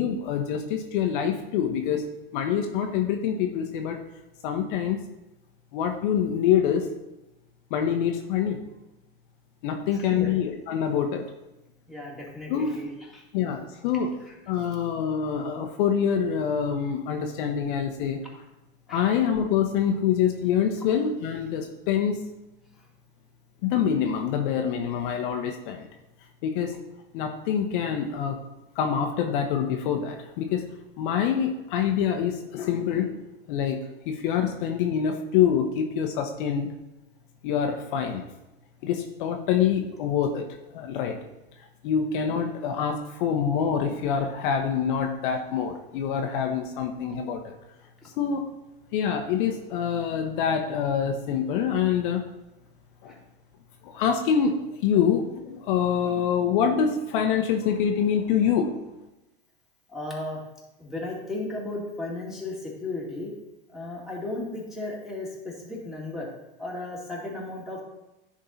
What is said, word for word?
give uh, justice to your life too, because money is not everything people say, but sometimes what you need is money needs money. Nothing can be Yes. done about it. Yeah, So, definitely. yeah, so uh, for your um, understanding, I'll say I am a person who just earns well and spends the minimum, the bare minimum I'll always spend, because nothing can uh, come after that or before that. Because my idea is simple, like if you are spending enough to keep you sustained, you are fine. It is totally worth it, right? You cannot uh, ask for more if you are having not that more. You are having something about it. So yeah, it is uh, that uh, simple. And uh, asking you, uh, what does financial security mean to you? Uh, when I think about financial security, uh, I don't picture a specific number or a certain amount of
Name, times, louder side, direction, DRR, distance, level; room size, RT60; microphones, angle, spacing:
voice 1, 0.0-2.1 2.3-4.0 4.4-5.0 5.7-6.9 7.7-8.6 9.6-11.3 12.5-12.7 13.3-14.1 14.5-18.2 18.9-22.2 23.6-25.9 26.4-26.8 27.1-28.4 28.8-30.6 31.0-33.2 33.5-33.8 34.1-36.7 37.4-38.2 38.8-41.2 41.8-47.5 48.2-48.5 48.9-52.2 53.0-53.1 53.8-58.8, left 8 dB, 60° left, 4 dB, 0.9 m, -25 dB
voice 2, 9.9-10.3 11.9-13.2 18.9-19.0 59.9-60.4 60.8-63.3 63.7-66.3 66.6-67.8, left 2 dB, ahead, -4 dB, 2.2 m, -35 dB
10.0 x 3.8 x 4.0 m, 0.97 s
hypercardioid pair, 95°, 29 cm